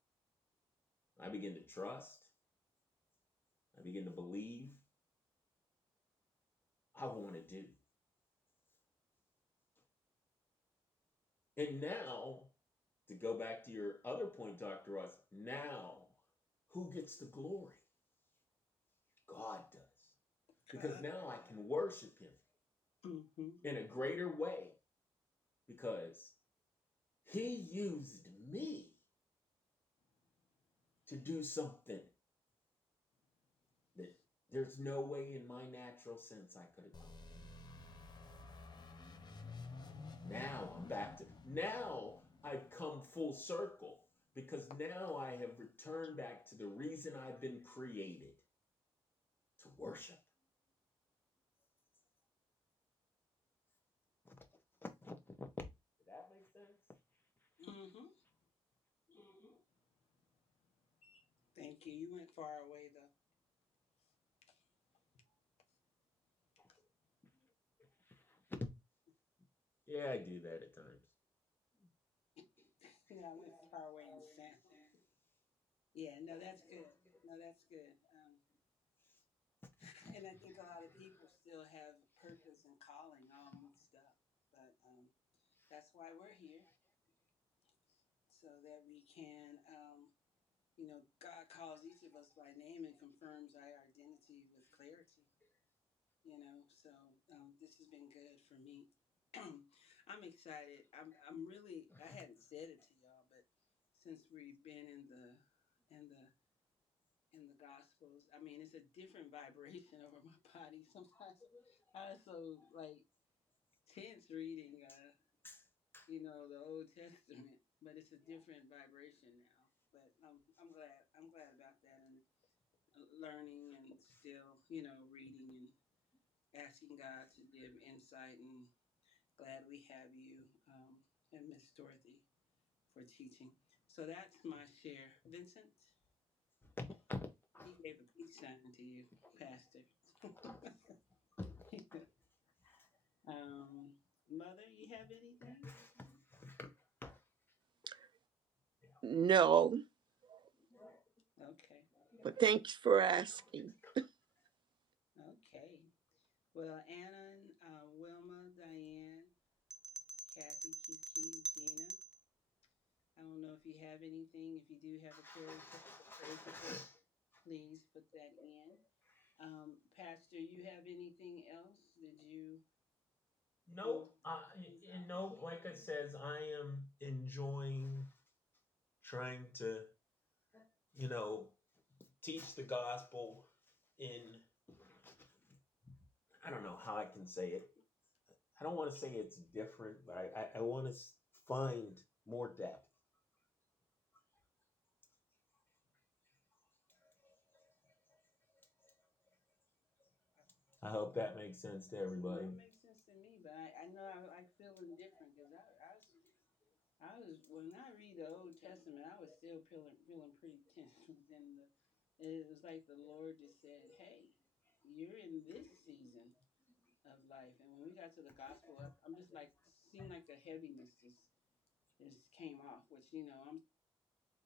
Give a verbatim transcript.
I begin to trust. I begin to believe. I want to do. And now, to go back to your other point, Doctor Ross, now, who gets the glory? God does. Because now I can worship him mm-hmm. in a greater way. Because he used me to do something that there's no way in my natural sense I could have done. Now I'm back to, now I've come full circle because now I have returned back to the reason I've been created, to worship. Did that make sense? Mm-hmm. Mm-hmm. Thank you. You went far away though. Yeah, I do that at times. Yeah, I went far away in sound. Yeah, no, that's good. No, that's good. Um, and I think a lot of people still have purpose and calling, all mixed up. But um, that's why we're here. So that we can, um, you know, God calls each of us by name and confirms our identity with clarity. You know, so um, this has been good for me. I'm excited. I'm I'm really I hadn't said it to y'all, but since we've been in the in the in the Gospels, I mean it's a different vibration over my body. Sometimes I was so like tense reading uh, you know, the Old Testament, but it's a different vibration now. But I'm I'm glad I'm glad about that, and learning and still, you know, reading and asking God to give insight, and glad we have you um, and Miss Dorothy for teaching. So that's my share. Vincent, he gave a peace sign to you, Pastor. um, Mother, you have anything? No. Okay. But thanks for asking. Okay. Well, Anna, uh, Wilma, Diane, Kathy, Kiki, Gina. I don't know if you have anything. If you do have a prayer request, please put that in. Um, Pastor, you have anything else? Did you? No, uh, no. Like I says, I am enjoying trying to, you know, teach the gospel in. I don't know how I can say it. I don't want to say it's different, but I, I, I want to find more depth. I hope that makes sense to everybody. It makes sense to me, but I, I know I like feeling different because I, I was, I was when I read the Old Testament, I was still feeling feeling pretty tense within the. It was like the Lord just said, "Hey, you're in this season of life," and when we got to the gospel, I'm just like seemed like the heaviness just just came off. Which you know, I'm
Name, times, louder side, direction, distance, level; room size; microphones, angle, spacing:
voice 1, 1.2-2.2 3.8-4.8 6.9-7.7 11.6-12.5 13.1-16.1 16.7-17.7 19.3-19.9 20.8-22.3 23.6-24.7 25.7-26.3 27.3-28.9 31.1-32.0 34.0-34.1 34.5-36.9 40.2-44.0 44.4-48.3 49.6-50.2 54.8-55.5 56.1-56.7 59.1-59.5 68.6-68.7 69.9-71.0 115.4-115.6 115.9-116.0 136.8-137.3 137.5-137.7 141.4-141.6 145.6-146.1 146.3-146.7 147.0-147.2 150.7-151.0 153.8-153.9 165.2-166.9 173.7-178.1 179.0-179.9 180.5-180.6 180.9-181.5 182.2-183.4 184.0-184.4 184.8-185.1 186.4-187.7 188.6-191.1 191.5-192.8 200.8-202.6, left 3 dB, 20° left, 1.2 m, -44 dB
voice 2, 20.7-21.0 23.0-23.6 34.0-34.2 44.7-44.8 57.6-58.2 61.0-61.2 61.5-63.1 64.5-64.6 65.3-65.4 66.7-66.8 72.4-72.5 72.8-74.7 75.9-77.0 77.2-78.4 79.8-84.1 84.5-85.1 85.7-86.7 87.6-87.7 88.3-90.1 90.8-95.2 96.2-98.9 99.3-103.4 103.9-105.5 105.9-106.3 107.3-113.0 113.9-115.2 116.1-119.7 119.9-122.2 122.9-125.7 126.5-128.7 129.0-131.0 131.3-132.2 132.9-135.9 136.9-137.0 137.6-141.0 141.7-142.1 142.6-142.9 143.2-144.0 144.3-145.7 151.4-151.9 155.1-155.9 156.2-156.3 156.5-159.3 160.3-162.0 163.2-166.8 167.4-168.8 169.4-172.6 173.8-174.1 174.7-175.1 202.2-206.1 207.0-211.7 212.2-214.3 214.8-216.3 217.0-221.3 222.0-223.6, left 8 dB, 90° left, 1.3 m, -54 dB
sound 1, 36.9-43.5, left 3 dB, 45° left, 0.9 m, -53 dB
voice 3, 149.0-149.8 152.2-153.7, right 7 dB, 50° right, 0.4 m, -31 dB
sound 2, 159.7-162.2, right 1 dB, 5° right, 0.7 m, -45 dB
4.5 x 3.7 x 2.7 m
cardioid pair, 105°, 10 cm